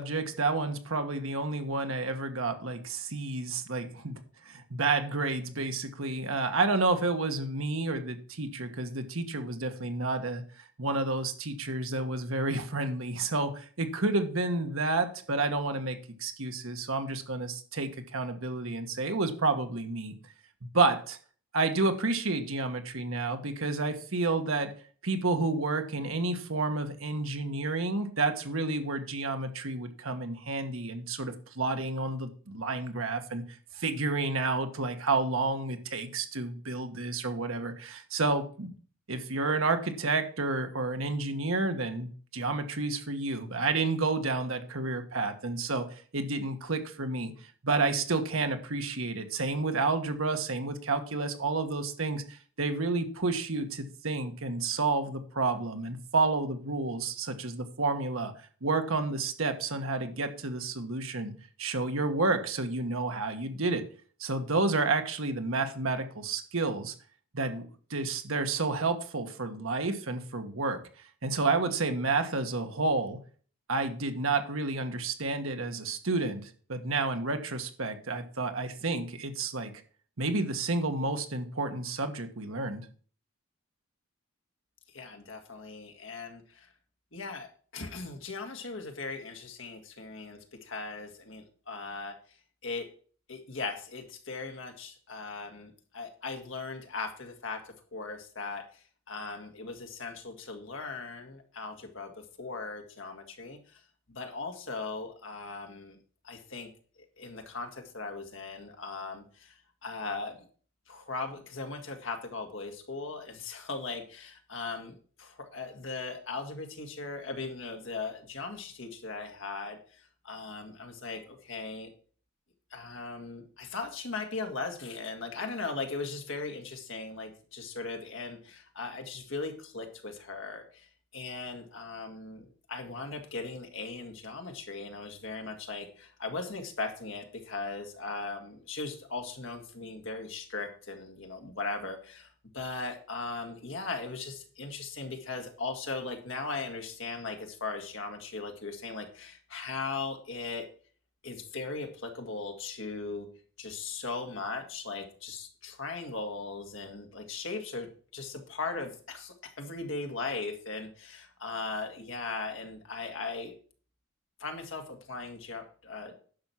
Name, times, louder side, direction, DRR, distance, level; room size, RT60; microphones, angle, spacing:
voice 1, 0.0-4.2 4.4-10.4 10.8-20.1 20.6-21.2 21.5-24.7 25.0-33.4 33.8-38.7 39.1-47.3 47.6-58.3 58.6-61.3 61.6-63.8 64.2-66.9 67.3-70.8 71.2-73.2 73.7-79.7 80.2-82.8, right 3 dB, 75° right, 7 dB, 1.4 m, -30 dB
voice 2, 84.9-86.7 87.1-87.5 87.7-92.2 92.6-92.9 93.3-103.8 104.1-106.0 106.2-106.7 107.2-110.5 110.9-121.9 122.7-150.7 151.2-153.3 153.6-163.5 164.4-166.1, left 3 dB, 65° left, 4 dB, 1.9 m, -38 dB
10.5 x 6.1 x 5.8 m, 0.43 s
head